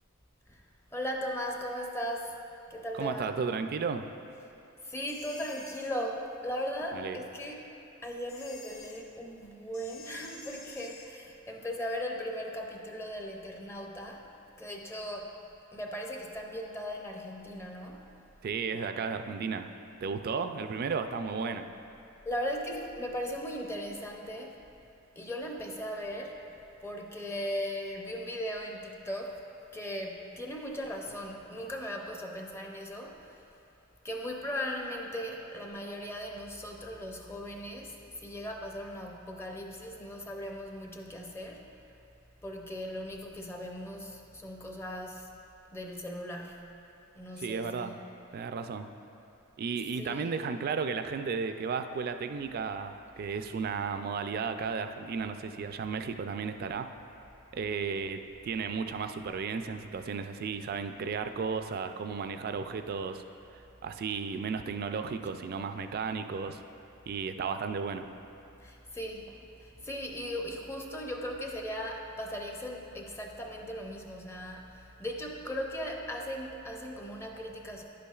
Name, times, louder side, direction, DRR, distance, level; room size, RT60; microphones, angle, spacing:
voice 1, 0.9-2.4 2.7-3.3 4.8-7.7 8.0-14.3 14.6-15.4 15.7-18.1 22.3-24.6 25.2-26.5 26.8-29.4 29.7-33.4 34.0-41.6 42.4-45.3 45.7-46.8 47.2-48.1 50.0-50.2 68.6-77.8, equal, 10° left, 1 dB, 0.5 m, -38 dB
voice 2, 3.0-4.0 6.9-7.2 18.4-19.7 20.0-21.7 47.4-47.9 48.3-48.9 49.6-56.9 57.5-63.2 63.8-66.6 67.1-68.1, right 5 dB, 45° right, 8 dB, 0.3 m, -34 dB
sound 1, 5.1-5.9 8.3-9.0 9.7-11.1, left 4 dB, 70° left, 0.9 m, -50 dB
10.5 x 8.4 x 2.4 m, 2.8 s
head